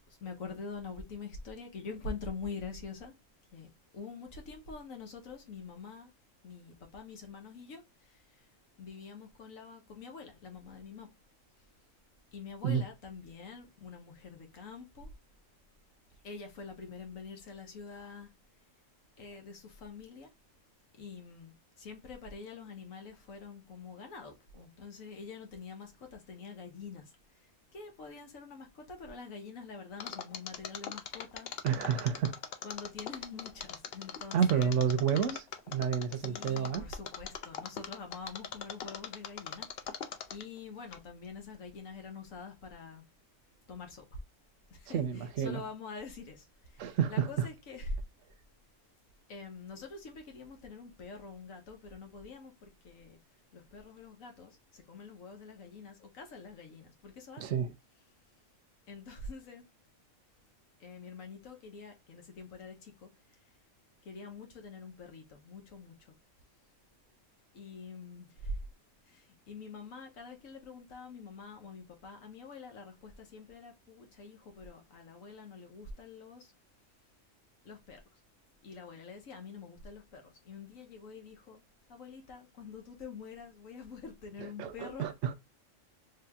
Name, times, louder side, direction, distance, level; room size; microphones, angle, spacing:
voice 1, 0.2-3.1 3.5-3.7 3.9-6.1 6.4-7.8 8.8-11.1 12.3-15.1 16.2-18.3 19.2-20.3 21.0-21.5 21.8-27.0 27.7-31.5 32.6-34.8 36.2-39.7 40.3-43.0 43.7-44.0 44.9-45.0 45.4-46.4 47.1-47.8 49.3-53.2 53.5-54.5 54.9-57.4 58.9-59.6 60.8-63.1 64.1-65.9 67.5-68.3 69.5-76.4 77.6-78.0 78.6-81.6 81.9-85.0, left 5 dB, 90° left, 1.4 m, -46 dB
Mechanisms, 30.0-40.6 40.9-41.0, left 7 dB, 60° left, 0.7 m, -40 dB
voice 2, 31.6-32.4 34.3-36.8 44.9-45.7 46.8-47.5 57.4-57.7 84.4-85.3, right 8 dB, 70° right, 0.9 m, -30 dB
3.3 x 2.9 x 3.4 m
omnidirectional pair, 1.4 m